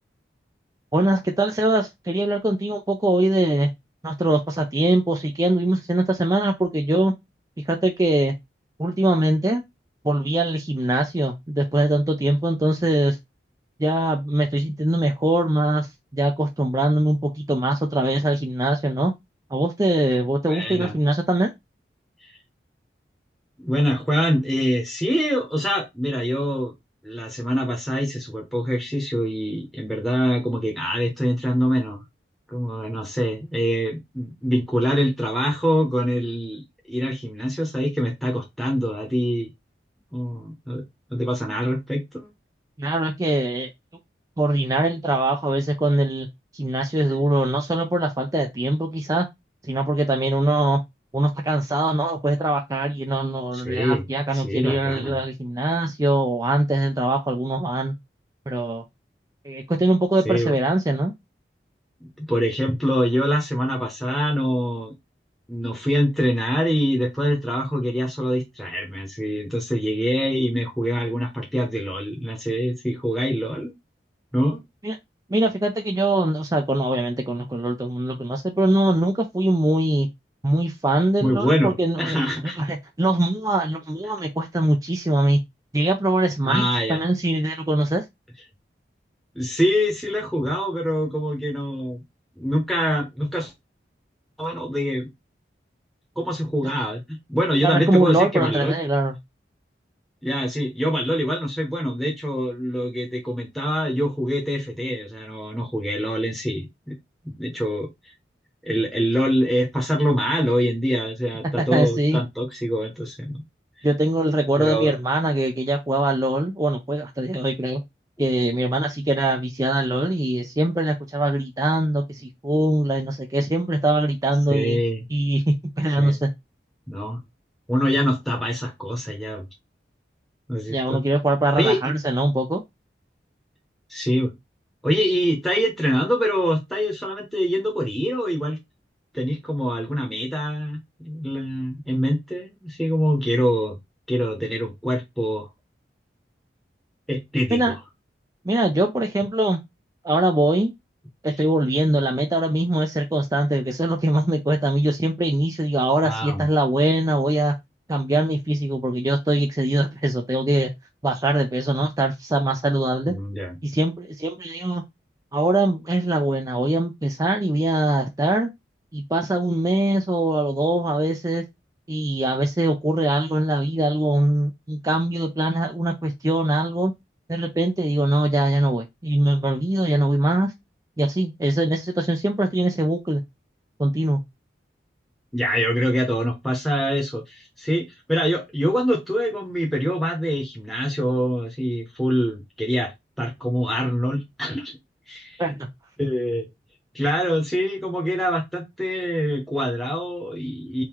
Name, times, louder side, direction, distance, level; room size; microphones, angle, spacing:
voice 1, 0.9-3.7 4.0-7.1 7.7-8.3 8.8-9.6 10.0-13.2 13.8-15.9 16.1-19.1 19.5-21.5 42.8-43.7 44.4-46.3 46.5-49.3 49.6-50.8 51.1-57.9 58.5-58.8 59.4-61.1 74.8-74.9 75.3-80.1 80.4-82.2 82.4-85.4 85.7-88.0 97.6-99.2 111.6-112.2 113.8-117.8 118.2-124.8 125.1-126.3 130.7-132.6 147.5-147.7 148.4-149.6 150.0-150.7 151.2-157.5 157.9-160.7 161.0-163.1 163.6-164.8 165.3-168.5 168.9-171.4 171.9-176.9 177.3-180.5 181.0-183.2 183.8-184.2 195.4-195.7, right 1 dB, 20° right, 0.5 m, -22 dB
voice 2, 20.5-20.9 22.2-22.3 23.6-26.7 27.0-32.0 32.5-36.6 36.9-39.5 40.1-40.8 41.1-42.3 53.5-54.0 54.3-55.2 60.2-60.6 62.0-64.9 65.5-73.7 74.3-74.6 81.2-82.6 86.4-87.0 89.3-92.0 92.4-93.5 94.4-95.1 96.2-98.7 100.2-107.0 107.2-108.1 108.6-113.4 113.8-113.9 114.6-115.0 124.5-125.0 126.0-126.2 126.9-127.2 127.7-129.5 130.5-131.0 131.5-131.8 133.9-134.3 134.8-138.6 139.1-143.8 144.1-145.5 147.1-147.7 156.0-156.5 163.1-163.6 185.3-192.9 193.2-194.7 195.1-195.4 196.0-196.5 196.9-200.8, equal, ahead, 1.0 m, -24 dB
3.7 x 2.8 x 4.5 m
head